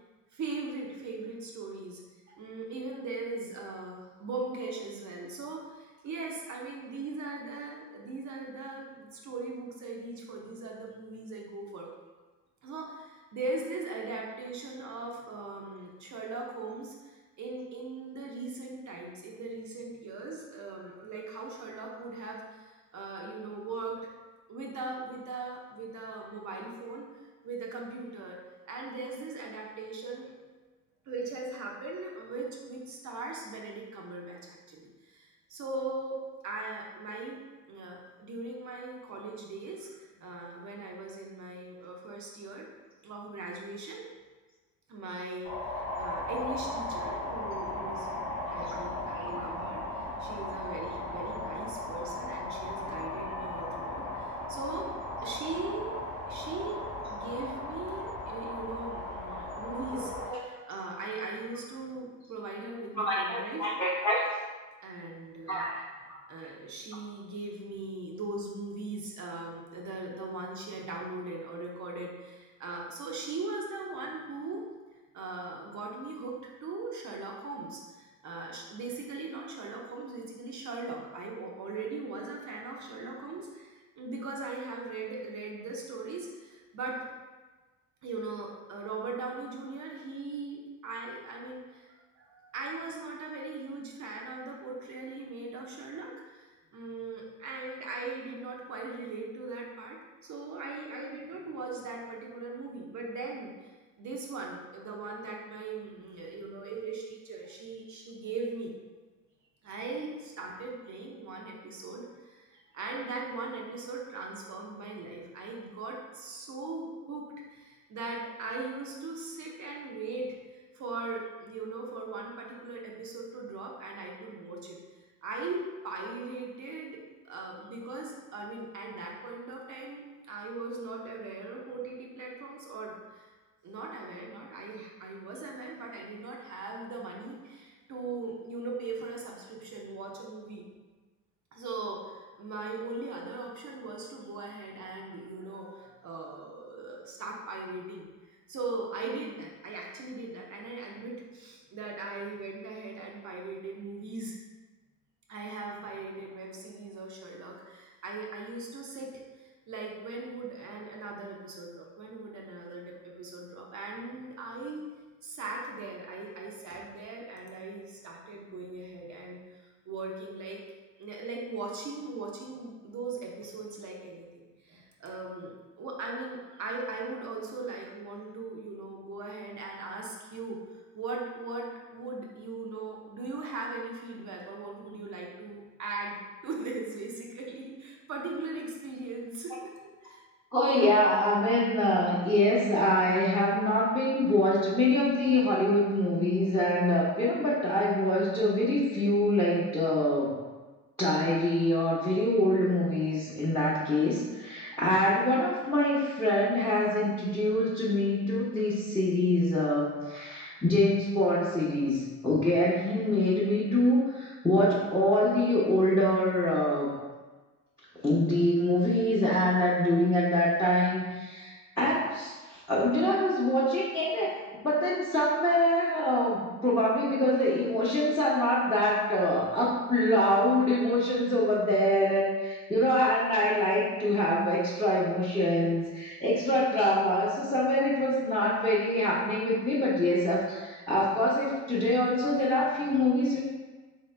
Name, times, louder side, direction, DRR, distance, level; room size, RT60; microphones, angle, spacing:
voice 1, 0.3-2.0 2.3-11.9 12.6-24.0 24.5-28.4 28.7-30.3 31.1-36.2 36.4-37.4 37.7-42.7 43.0-44.1 44.9-48.1 48.5-54.9 55.2-56.0 56.3-56.8 57.1-63.7 64.8-65.6 66.3-74.6 75.1-87.0 88.0-103.7 104.0-108.7 109.6-120.3 120.5-124.8 125.2-127.0 127.2-133.3 133.6-140.7 141.5-148.1 148.5-154.4 155.3-159.1 159.4-164.9 165.2-170.6 171.0-189.7 190.0-190.2, right 3 dB, 45° right, 0 dB, 0.9 m, -39 dB
sound 1, 45.4-60.3, left 1 dB, 90° left, 1.3 m, -37 dB
voice 2, 63.0-64.3 65.5-65.8 66.1-66.2 190.5-200.3 201.0-216.9 218.0-224.3 224.6-243.4, left 1 dB, 5° left, -8 dB, 1.0 m, -25 dB
3.4 x 2.8 x 3.3 m, 1.3 s
hypercardioid pair, 60°, 42 cm